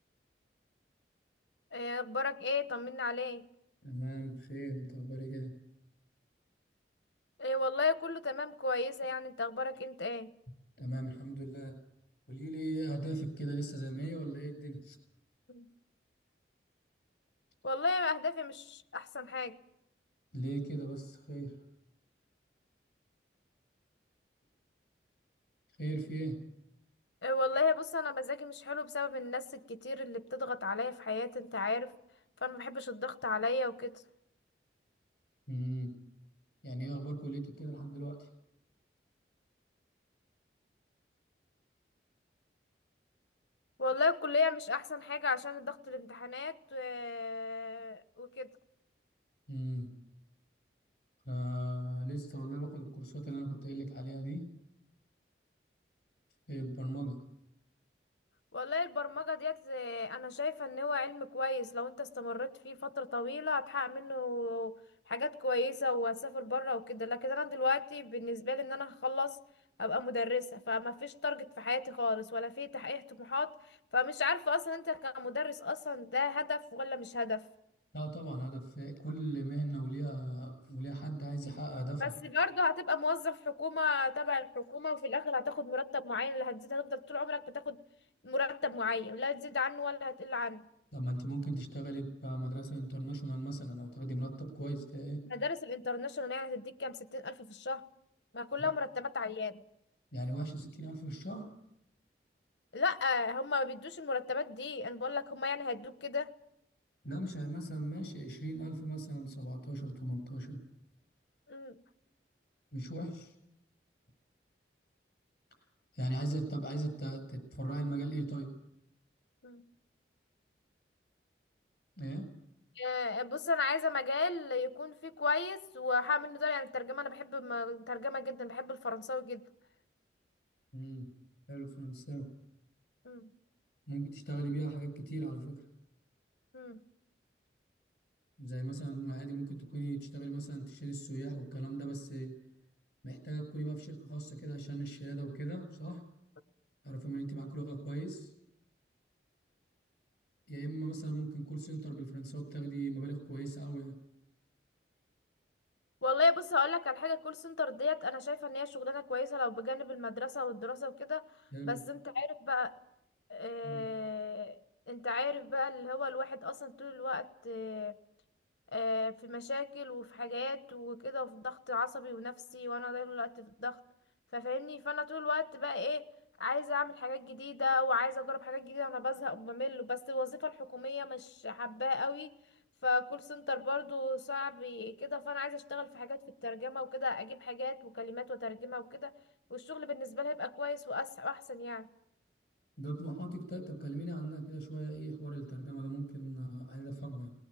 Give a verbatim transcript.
إيه اخبارك؟ ايه طمنا عليك. تمام بخير، انت اخبارك ايه؟ ايه والله كله تمام كويسه. يعني انت اخبارك انت ايه؟ تمام الحمد لله. قولي لي ايه اهدافك كده، لسه زي ما هي ولا ايه الدنيا؟ والله أنا اهدافي مش احسن حاجه. ليه كده بس؟ خير؟ خير في ايه؟ إيه والله بص، انا مزاجي مش حلو بسبب الناس الكتير اللي بتضغط عليا في حياتي، انت عارف. فانا ما بحبش الضغط عليا وكده. امم يعني ايه اخبار كليتك كده لحد دلوقتي؟ والله الكليه مش احسن حاجه عشان ضغط الامتحانات و- وكده. امم آه لسه والله باخد الكورسات اللي انا كنت قايل لك عليها دي في البرمجه. والله البرمجه ديت، آه، انا شايفه ان هو علم كويس. لو انت استمريت فيه فتره طويله هتحقق منه حاجات كويسه وهتسافر بره وكده. لكن انا دلوقتي بالنسبه لي ان انا هخلص ابقى مدرسه، فما فيش تارجت في حياتي خالص ولا في تحقيق طموحات. فمش عارفه اصلا انت كمدرس اصلا ده هدف ولا مش هدف. لا طبعا هدف، كل مهنه وليها وليها حد عايز يحقق بس هدفها. برضه هتبقى موظف حكومه تبع الحكومه، وفي الاخر هتاخد مرتب معين. اللي هتزيد هتفضل طول عمرك بتاخد مرتب معين، لا تزيد عنه ولا هتقل عنه. طب ما انت ممكن تشتغلي في مدرسه انترناشونال مثلا او تاخدي مرتب كويس في ايه؟ مدارس الانترناشونال يعني هتديك كام؟ ستين ألف في الشهر؟ ما كلها مرتبات عيان. يعني وحش ستين ألف في الشهر؟ لا، هما ما بيدوش المرتبات دي، انا بقول لك هما يعني هيدوك كده. لا مش يعني مثلا ماشي عشرين ألف مثلا سبعتاشر تمنتاشر، مم. مش وحش. يعني عايزة، طب عايزة ت- تتفرعي المجال إيه طيب؟ مم. إيه؟ آه، بص انا عايزه مجال يكون فيه كويس وهعمل ده. يعني الترجمه انا بحب الم- الترجمه جدا، بحب الفرنساوي جدا. امم حلو فرنساوي. مم. ممكن تشتغلي بيها حاجات كتير على فكرة. مم. زي مثلا عادي ممكن تكوني تشتغلي مثلا تشيلي السياح والكلام ده، بس محتاجة تكوني بقى في شركة خاصة كده عشان الشهادة وكده، صح؟ تعرفي إن أنت معاك لغة كويس. يا إما مثلا ممكن كول سنتر بالفرنساوي بتاخدي مبالغ كويسة أوي. والله بص هقول لك على حاجه. الكول سنتر ديت انا شايفه ان هي شغلانه كويسه لو بجانب المدرسه والدراسه وكده. حلو. بس انت عارف بقى، اه انت عارف بقى اللي هو الواحد اصلا طول الوقت اه اه في مشاكل وفي حاجات وكده، وفي ضغط عصبي ونفسي، وانا طول الوقت في الضغط. ففاهمني، فانا طول الوقت بقى ايه، عايزه اعمل حاجات جديده وعايزه اجرب حاجات جديده. انا بزهق وبمل، بس الوظيفه الحكوميه مش حباها قوي. فكول سنتر برضو صعب كده. فانا عايزه اشتغل في حاجات في الترجمه وكده، اجيب حاجات وكلمات وترجمها وكده. والشغل بالنسبه لي هيبقى كويس واسهل واحسن يعني. ده طموحاتك. طيب طب كلميني عنها كده شوية، إيه حوار الترجمة ده؟ ممكن آه، عايز أفهمه يعني.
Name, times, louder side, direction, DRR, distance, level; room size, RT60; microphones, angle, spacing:
voice 1, 1.7-3.4 7.4-10.3 15.5-15.7 17.6-19.5 27.2-31.9 32.4-34.0 43.8-48.5 58.5-64.8 65.1-69.4 69.8-77.4 82.0-87.8 88.2-90.6 95.3-97.9 98.3-99.6 102.7-106.3 111.5-111.8 119.4-119.6 122.8-129.4 133.0-133.3 136.5-136.8 156.0-161.3 161.6-162.7 163.3-164.6 164.9-167.9 168.7-173.8 174.3-176.0 176.4-182.3 182.8-189.1 189.5-191.9, left 3 dB, 80° left, 12 dB, 1.3 m, -34 dB
voice 2, 3.8-5.5 10.8-11.8 12.3-15.0 20.3-21.5 25.8-26.4 35.5-36.0 36.6-38.3 49.5-49.9 51.3-54.5 56.5-57.2 77.9-82.1 90.9-95.2 98.6-98.7 100.1-101.5 107.0-110.6 112.7-113.3 115.9-118.5 122.0-122.3 130.7-131.1 131.5-132.3 133.9-135.6 138.4-142.3 143.0-146.0 146.8-148.3 150.5-154.0 161.5-161.8 163.6-163.8 192.8-197.3, right 1 dB, 60° left, 9 dB, 7.2 m, -39 dB
21.0 x 19.0 x 8.6 m, 0.77 s
head